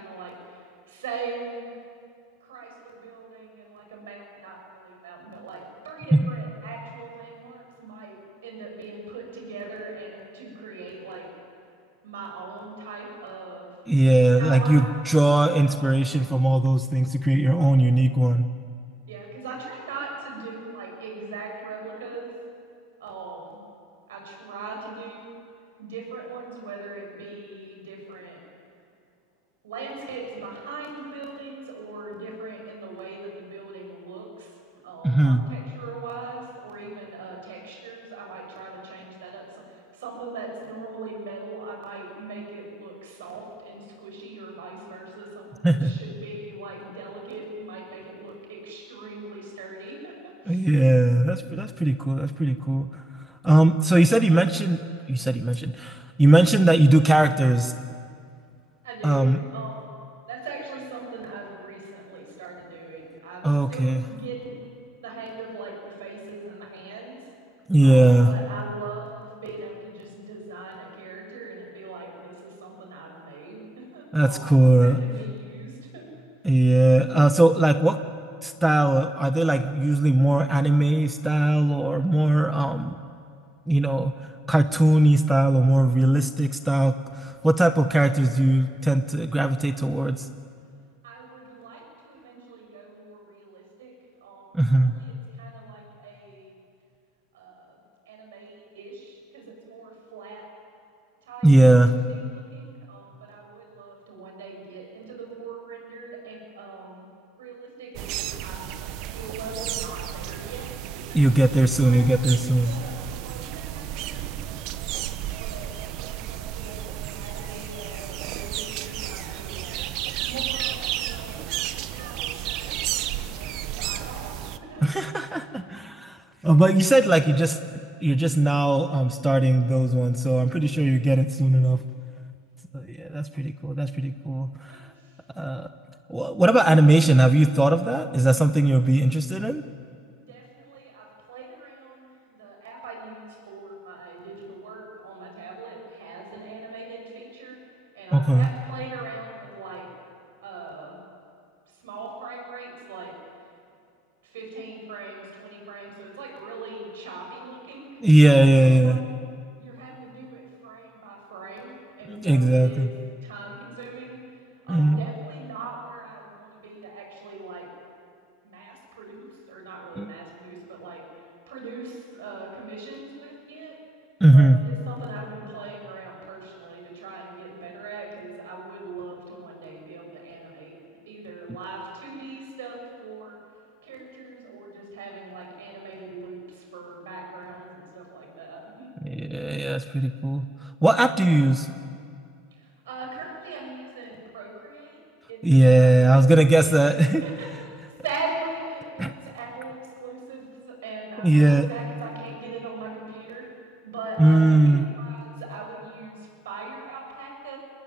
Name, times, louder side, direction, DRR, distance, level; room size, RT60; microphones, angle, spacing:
voice 1, 0.0-1.7 2.4-8.2 8.4-11.3 12.0-13.7 14.3-15.0 15.6-16.3 17.5-17.9 19.1-22.3 23.0-23.6 24.1-25.4 25.8-28.4 29.6-34.5 34.8-50.7 58.8-59.2 59.5-59.9 60.3-64.7 65.0-67.2 67.8-76.2 91.0-93.9 94.2-96.6 97.3-97.8 98.1-100.5 101.2-107.0 107.4-111.2 111.8-112.1 112.6-119.7 120.2-125.0 134.7-135.2 140.2-147.6 147.9-149.9 150.4-151.0 151.7-153.5 154.2-159.0 159.6-162.9 163.2-167.7 168.4-173.8 174.3-180.7 181.1-183.4 183.8-188.9 192.6-195.0 195.3-195.4 195.6-195.9 196.6-196.7 197.2-203.5 203.8-207.6, right 3 dB, 80° right, 2 dB, 7.7 m, -40 dB
voice 2, 13.9-18.5 35.0-35.4 45.6-45.9 50.5-53.0 53.4-54.8 55.1-57.7 59.0-59.4 63.4-64.0 67.7-68.3 74.1-75.0 76.4-78.0 78.4-83.0 83.7-84.1 84.5-90.3 94.5-94.9 101.4-101.9 111.1-112.7 124.8-126.2 126.4-127.6 128.0-131.8 132.7-134.7 135.4-135.7 136.1-139.6 148.1-148.5 158.0-159.0 162.1-162.9 164.7-165.0 170.0-170.1 174.2-174.6 189.0-190.4 190.8-191.7 195.4-197.2 199.0-199.1 201.2-201.7 204.2-204.9, right 1 dB, 5° right, 9 dB, 1.0 m, -19 dB
Nature Sounds Quiet Environment, 107.9-124.6, right 13 dB, 55° right, 1.1 m, -32 dB
24.0 x 20.0 x 9.7 m, 2.3 s
hypercardioid pair, 100°, 0 cm